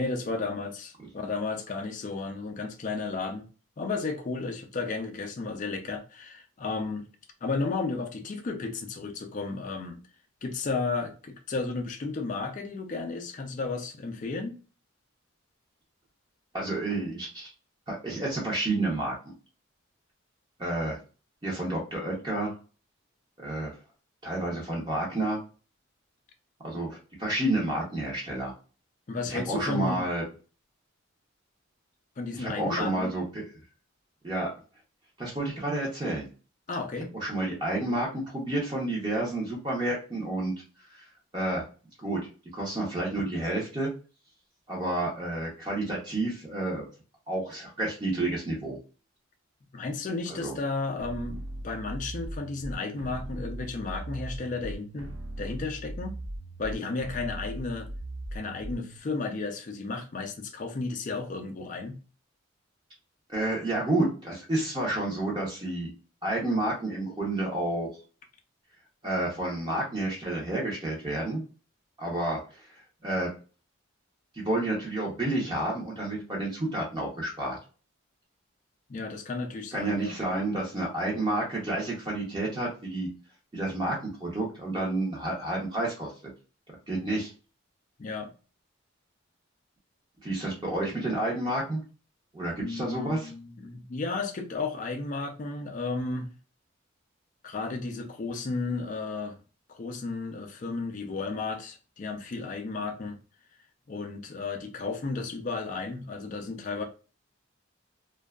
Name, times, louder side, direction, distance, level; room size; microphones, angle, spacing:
voice 1, 0.0-3.5 3.8-7.1 7.4-10.0 10.4-14.6 29.1-30.1 32.2-33.1 36.7-37.1 49.7-55.1 55.4-56.2 56.6-57.9 58.3-62.0 78.9-80.1 88.0-88.3 92.6-96.3 97.4-99.4 99.7-103.2 103.9-106.8, left 3 dB, 35° left, 0.3 m, -33 dB
voice 2, 16.5-17.5 17.9-19.3 20.6-21.0 21.4-22.6 23.4-23.7 24.2-25.4 26.6-28.5 29.3-30.2 32.3-33.4 34.2-34.5 35.2-36.3 37.1-40.5 40.9-41.1 41.3-41.6 42.0-42.2 42.5-43.9 44.7-46.9 47.3-48.8 50.3-50.6 63.3-65.9 66.2-67.9 69.0-71.4 72.0-72.7 73.0-73.3 74.3-77.6 79.7-83.1 83.5-86.1 86.9-87.3 90.2-91.8 92.3-93.3, right 2 dB, 20° right, 0.6 m, -30 dB
sound 1, 51.0-59.0, right 1 dB, 70° right, 0.4 m, -39 dB
2.6 x 2.3 x 2.2 m
head